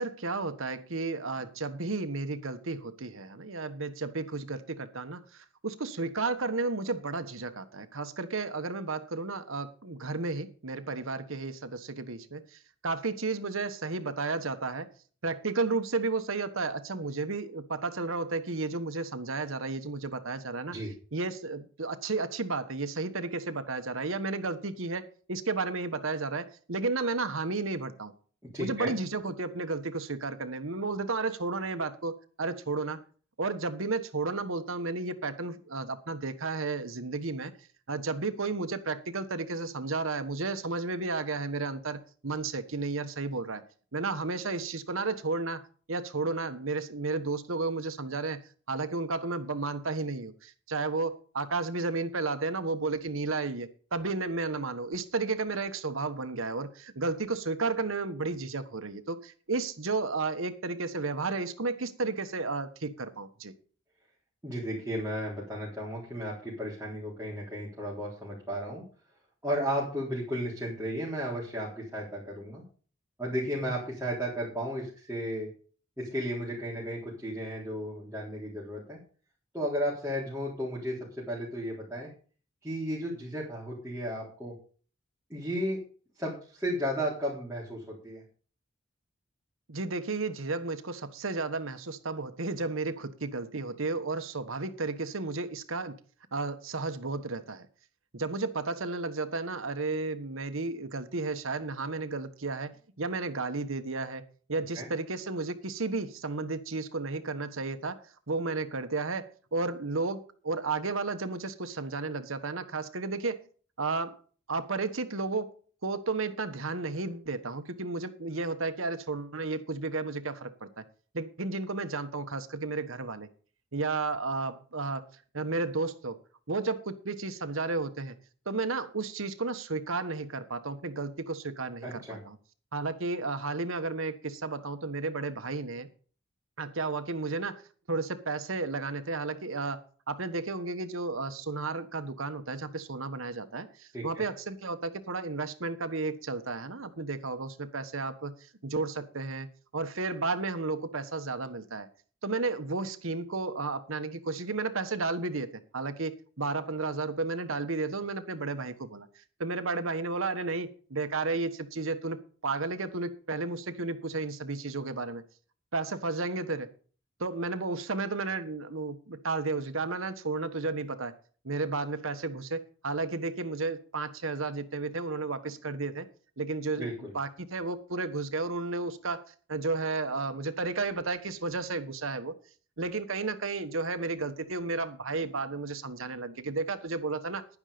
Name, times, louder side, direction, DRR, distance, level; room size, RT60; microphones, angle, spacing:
voice 1, 0.0-14.9 15.2-20.8 21.1-28.1 28.6-33.0 33.4-37.5 37.9-43.6 43.9-45.6 45.9-48.4 48.7-63.5 73.7-73.8 89.7-95.9 96.3-97.7 98.1-104.2 104.5-113.4 113.8-114.2 114.5-115.5 115.8-120.8 121.1-123.3 123.7-125.0 125.3-126.2 126.5-128.1 128.4-132.4 132.7-135.9 136.6-137.6 137.9-148.3 148.6-149.5 149.7-151.9 152.2-159.1 159.4-165.2 165.7-166.7 167.2-171.1 171.4-176.1 176.4-176.9 177.1-182.3 182.8-187.5, right 3 dB, 80° right, 9 dB, 1.3 m, -33 dB
voice 2, 28.5-28.9 64.4-68.8 69.4-72.6 73.2-75.5 76.0-79.0 79.5-82.1 82.6-84.5 85.3-85.8 86.2-88.2 104.7-104.9 131.8-132.2 143.9-144.3 176.8-177.1, equal, 10° right, -7 dB, 3.8 m, -34 dB
11.0 x 9.8 x 5.1 m, 0.41 s
head